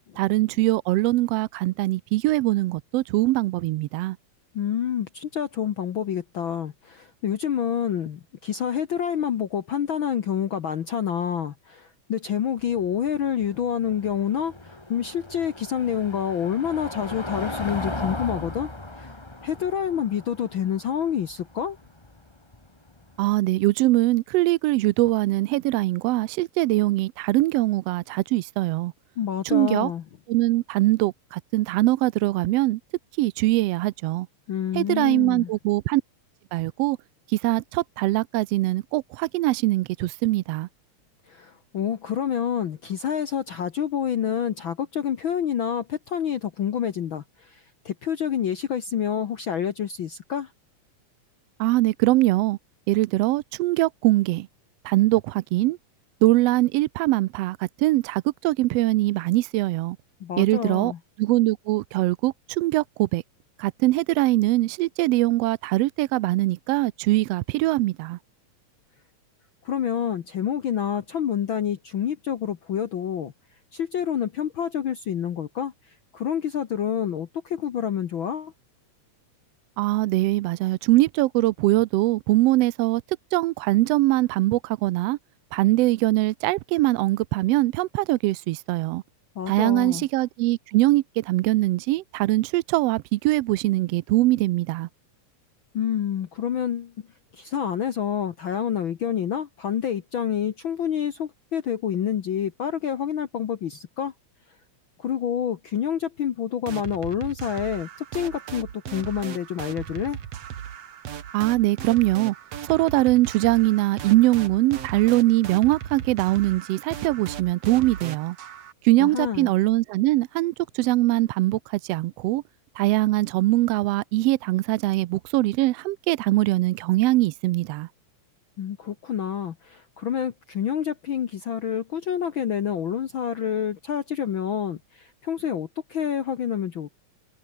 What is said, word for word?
다른 주요 언론과 간단히 비교해 보는 것도 좋은 방법입니다. 음 진짜 좋은 방법이겠다. 요즘은 기사 헤드라인만 보고 판단하는 경우가 많잖아. 근데 제목이 오해를 유도하는 경우나 음 실제 기상 내용과 얼마나 자주 다를 수 있는지 궁금하거든? 헤드라인만 믿어도 되는 상황이 있을까? 아 네. 요즘은 클릭을 유도하는 헤드라인과 실제 내용이 다른 경우가 자주 있어요. 충격 맞아. 또는 단독 같은 단어가 들어가면 특히 주의해야 하죠. 헤드라인만 음. 보고 판단하지 말고 기사 첫 단락까지는 꼭 확인하시는 게 좋습니다. 오, 그러면 기사에서 자주 보이는 자극적인 표현이나 패턴이 더 궁금해진다. 대표적인 예시가 있으면 혹시 알려줄 수 있을까? 아 네 그럼요. 예를 들어 충격 공개, 단독 확인, 논란 일파만파 같은 자극적인 표현이 많이 쓰여요. 예를 들어 맞아. "누구누구 결국 충격 고백" 같은 헤드라인은 실제 내용과 다를 때가 많으니까 주의가 필요합니다. 그러면 제목이나 첫 문단이 중립적으로 보여도 실제로는 편파적일 수 있는 걸까? 그런 기사들은 어떻게 구별하면 좋아? 아 네 맞아요. 중립적으로 보여도 본문에서 특정 관점만 반복하거나 반대 의견을 짧게만 언급하면 편파적일 수 있어요. 다양한 맞아. 시각이 균형 있게 담겼는지 다른 출처와 비교해 보시는 게 도움이 됩니다. 음, 그러면 기사 안에서 다양한 의견이나 반대 입장이 충분히 소개되고 있는지 빠르게 확인할 방법이 있을까? 그리고 균형 잡힌 보도가 많은 언론사의 특징 같은 것도 궁금한데 좀 알려줄래? 아 네 그럼요. 서로 다른 주장이나 인용문, 반론이 명확하게 나오는지 살펴보시면 도움이 돼요. 균형 잡힌 아하. 언론사는 한쪽 주장만 반복하지 않고 다양한 전문가와 이해 당사자의 목소리를 함께 담으려는 경향이 있습니다. 음, 그렇구나. 그러면 균형 잡힌 기사를 꾸준하게 내는 언론사를 찾으려면 평소에 어떻게 확인하면 좋을까?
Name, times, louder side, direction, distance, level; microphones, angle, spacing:
voice 1, 0.2-4.2 23.2-28.9 29.4-29.9 30.3-32.8 33.2-34.3 34.7-36.0 36.5-37.0 37.4-40.7 51.6-52.6 52.9-54.5 54.8-55.8 56.2-60.0 60.4-60.9 61.2-63.2 63.6-68.2 79.8-83.0 83.3-85.2 85.5-89.0 89.5-94.9 111.3-112.3 112.6-118.4 118.8-122.4 122.8-127.9, right 18 dB, 80° right, 1.4 m, -22 dB
voice 2, 4.5-18.7 19.0-19.2 19.4-21.8 29.2-30.0 34.5-35.5 41.3-50.5 60.2-61.0 69.6-73.3 73.7-75.7 76.1-78.5 89.3-90.1 95.7-96.9 97.3-104.1 105.0-110.2 119.0-119.5 128.6-136.9, left 9 dB, 60° left, 1.4 m, -28 dB
Car passing by / Engine, 12.6-23.2, left 2 dB, 10° left, 1.6 m, -37 dB
sound 1, 106.7-118.7, right 9 dB, 60° right, 2.7 m, -37 dB
omnidirectional pair, 3.4 m